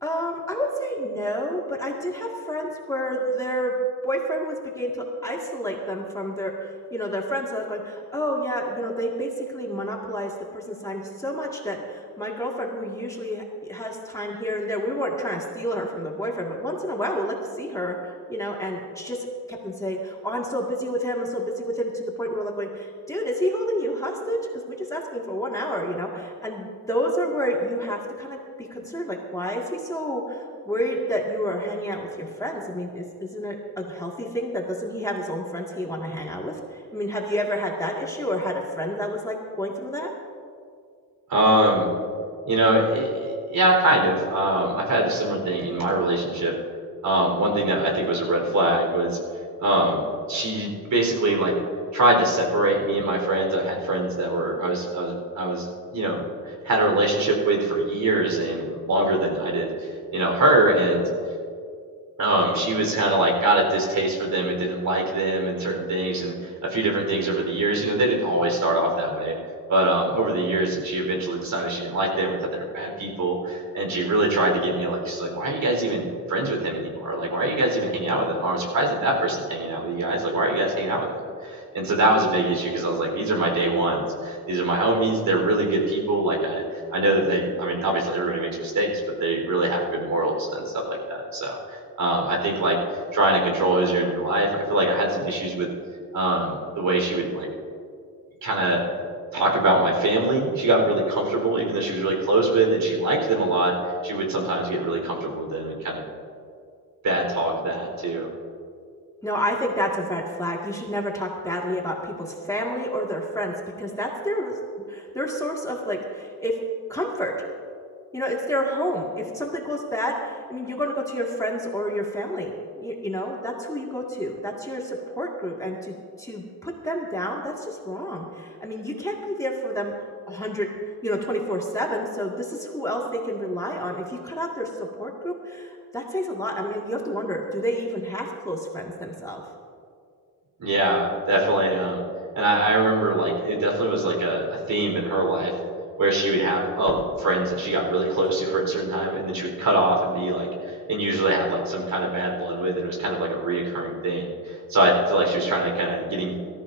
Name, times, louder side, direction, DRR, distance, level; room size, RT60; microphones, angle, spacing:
voice 1, 0.0-3.8 4.0-24.4 24.7-40.1 109.2-114.5 114.9-116.6 116.9-117.4 118.1-129.9 130.3-130.7 131.0-139.4, equal, 10° left, -2 dB, 2.0 m, -29 dB
voice 2, 41.3-41.9 42.4-46.5 47.0-49.2 49.6-51.5 51.9-55.7 55.9-61.0 62.2-69.3 69.7-86.6 86.9-88.9 89.2-92.8 93.1-95.7 96.1-97.5 98.4-98.8 99.3-106.0 107.0-108.3 140.6-142.0 142.3-145.5 146.0-156.5, right 1 dB, 65° right, 1 dB, 4.3 m, -23 dB
24.0 x 14.0 x 2.7 m, 2.2 s
cardioid pair, 100°, 37 cm